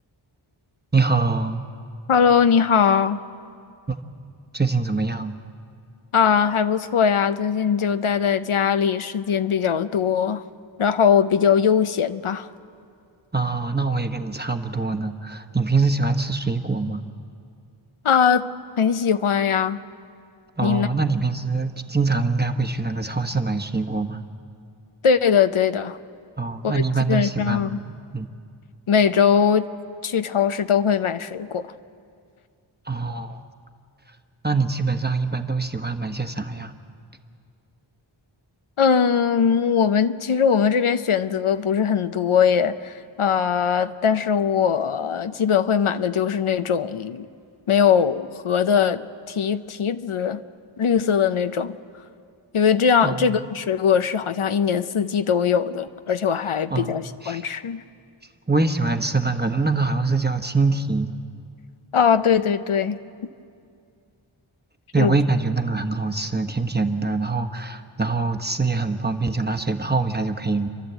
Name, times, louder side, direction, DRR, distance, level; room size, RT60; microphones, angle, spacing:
voice 1, 0.9-1.6 3.9-4.0 4.5-5.3 13.3-17.0 20.6-24.2 26.4-28.3 32.9-33.4 34.4-36.7 53.0-53.3 56.7-56.9 57.2-57.4 58.5-61.1 64.9-70.7, right 3 dB, 20° right, 7 dB, 1.1 m, -24 dB
voice 2, 2.1-3.2 6.1-10.4 10.8-12.5 18.0-18.5 18.8-19.8 20.6-20.9 25.0-26.0 26.6-26.8 27.1-27.8 28.9-29.7 30.0-31.7 38.8-47.3 47.7-50.4 50.8-51.8 52.5-57.8 61.9-63.0 65.0-65.2, left 7 dB, 85° left, 11 dB, 0.7 m, -20 dB
29.5 x 11.5 x 8.1 m, 2.3 s
wide cardioid pair, 45°, 48 cm